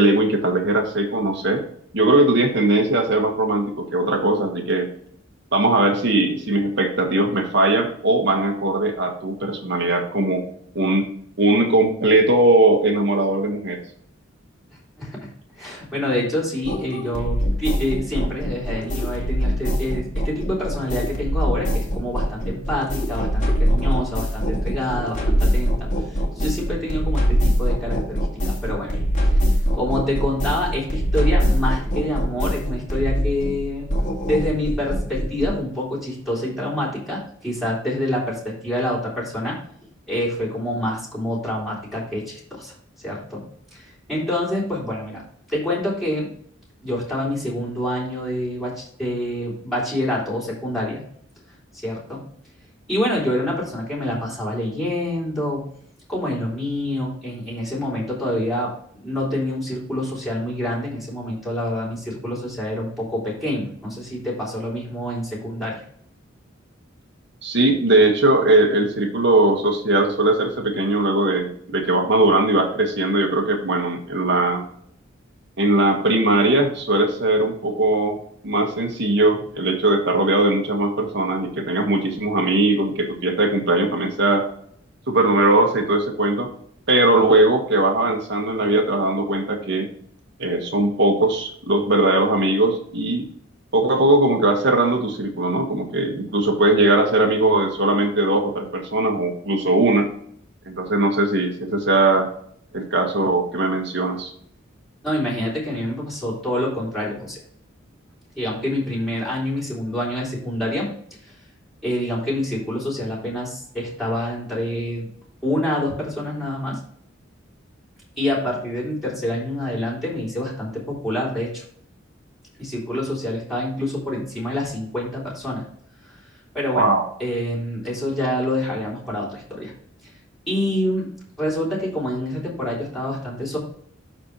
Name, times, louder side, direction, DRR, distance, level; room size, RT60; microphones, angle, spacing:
voice 1, 0.0-1.6 1.9-4.9 5.5-10.4 10.8-11.1 11.4-13.8 67.4-74.6 75.6-78.2 78.4-84.5 85.1-86.5 86.9-89.9 90.4-93.3 93.7-100.1 100.7-102.3 102.7-104.3 126.7-127.0, right 2 dB, 60° right, 3 dB, 1.7 m, -19 dB
voice 2, 15.0-15.3 15.6-28.9 29.2-29.4 29.7-33.9 34.2-39.6 40.1-42.7 43.0-43.4 43.7-45.2 45.5-46.3 46.8-51.0 51.8-52.2 52.9-55.6 56.1-58.7 59.0-65.8 105.0-107.4 108.4-110.9 111.8-115.1 115.4-116.8 118.2-121.6 122.6-125.6 126.1-126.2 126.5-126.9 127.2-129.7 130.5-131.1 131.4-133.6, left 1 dB, ahead, -6 dB, 3.5 m, -26 dB
sound 1, 16.6-35.6, equal, 40° left, 2.0 m, -23 dB
12.5 x 4.4 x 3.2 m, 0.64 s
head